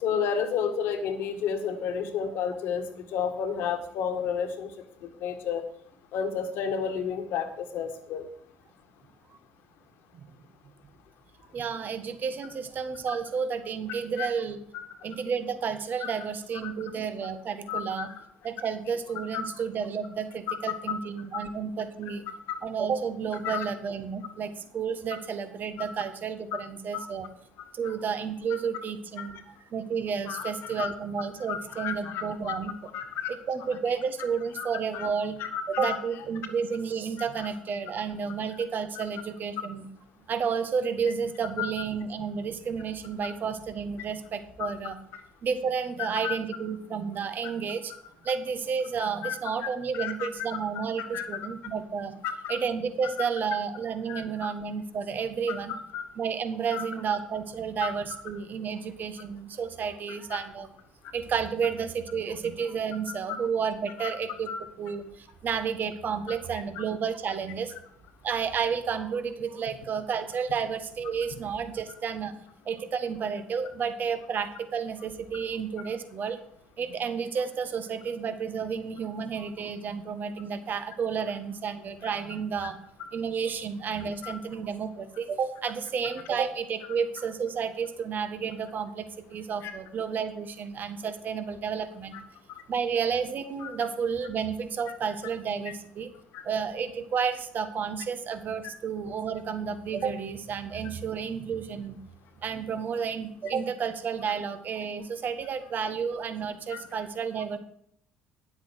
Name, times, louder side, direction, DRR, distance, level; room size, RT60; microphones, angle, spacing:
voice 1, 0.0-4.7 5.0-5.6 6.1-8.3 14.2-14.3 16.0-16.1 16.6-16.7 17.7-18.1 19.3-19.4 23.4-23.7 27.8-27.9 28.5-28.6 29.2-29.3 30.3-30.9 31.5-32.6 32.9-33.4 34.6-34.7 34.9-35.1 35.4-36.0 39.0-39.1 41.6-41.7 45.1-45.2 46.2-46.4 49.0-49.4 49.6-49.7 49.9-50.3 51.0-51.3 52.4-52.6 54.1-54.2 55.9-56.0 56.7-56.8 60.3-60.4 63.3-63.4 64.0-64.1 64.5-64.6 82.6-82.7 84.2-84.3 89.6-89.7 93.6-93.7 96.3-96.4 106.7-106.8, left 7 dB, 70° left, 6 dB, 2.0 m, -31 dB
voice 2, 11.5-14.6 15.0-18.1 18.4-22.2 22.6-27.3 27.7-29.4 29.7-32.7 33.3-35.4 35.7-39.8 40.3-45.0 45.4-47.9 48.2-52.1 52.5-55.7 56.2-60.7 61.1-64.5 64.8-67.7 68.2-72.3 72.6-76.4 76.8-82.8 83.1-92.2 92.7-96.1 96.4-102.0 102.4-107.6, right 6 dB, 50° right, 9 dB, 1.6 m, -31 dB
9.9 x 8.1 x 6.7 m, 0.67 s
hypercardioid pair, 65°, 4 cm